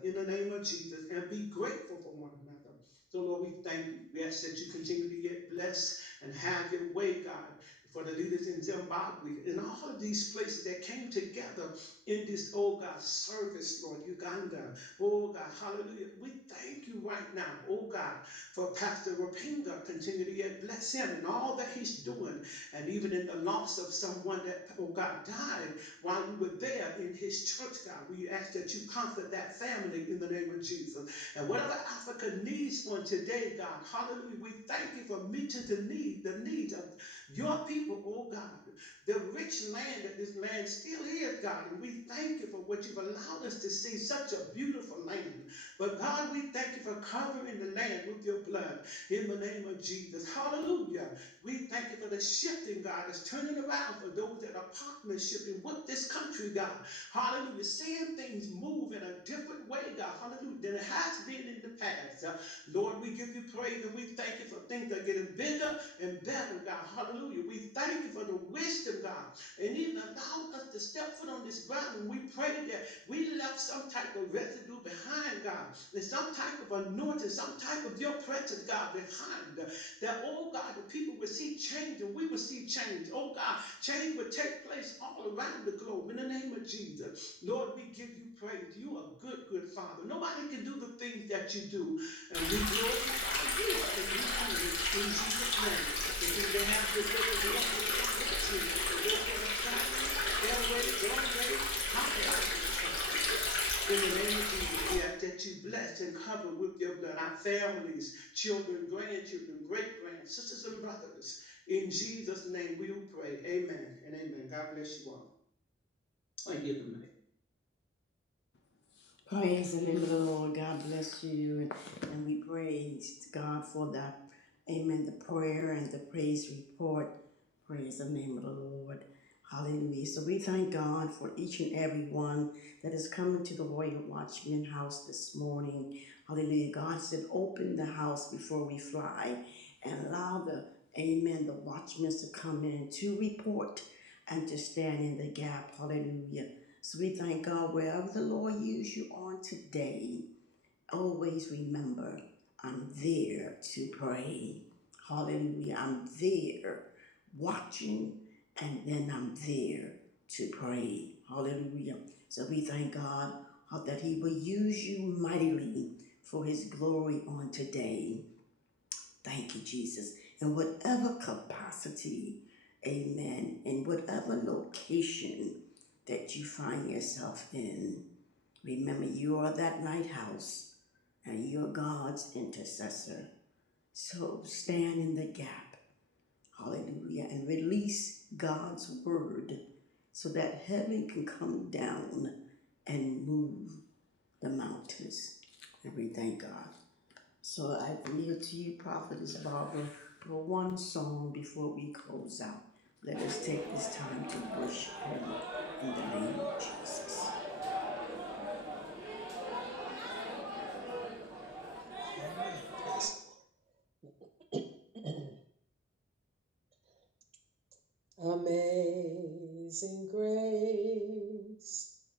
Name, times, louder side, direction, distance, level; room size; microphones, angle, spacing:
voice 1, 0.0-2.7 3.1-103.2 103.9-115.2 116.4-117.0, left 2 dB, 30° left, 1.2 m, -39 dB
Stream, 92.3-104.9, left 2 dB, 90° left, 1.0 m, -33 dB
voice 2, 119.0-127.1 127.7-129.0 129.4-140.6 140.9-146.5 146.8-150.2 150.9-152.2 152.6-154.6 155.0-158.1 158.6-159.9 160.3-162.0 162.3-165.9 166.3-168.2 168.9-175.6 176.1-178.0 178.6-180.6 181.2-183.3 183.9-185.6 186.5-189.6 190.1-192.3 192.9-193.8 194.4-195.3 195.8-196.8 197.4-202.6 203.0-205.3 205.8-207.3, left 3 dB, 60° left, 0.4 m, -37 dB
sound 1, 203.1-213.1, equal, 15° right, 0.8 m, -40 dB
voice 3, 212.1-213.1 214.5-214.6 215.0-215.3 218.2-221.8, right 3 dB, 35° right, 0.3 m, -36 dB
3.4 x 3.2 x 4.7 m
head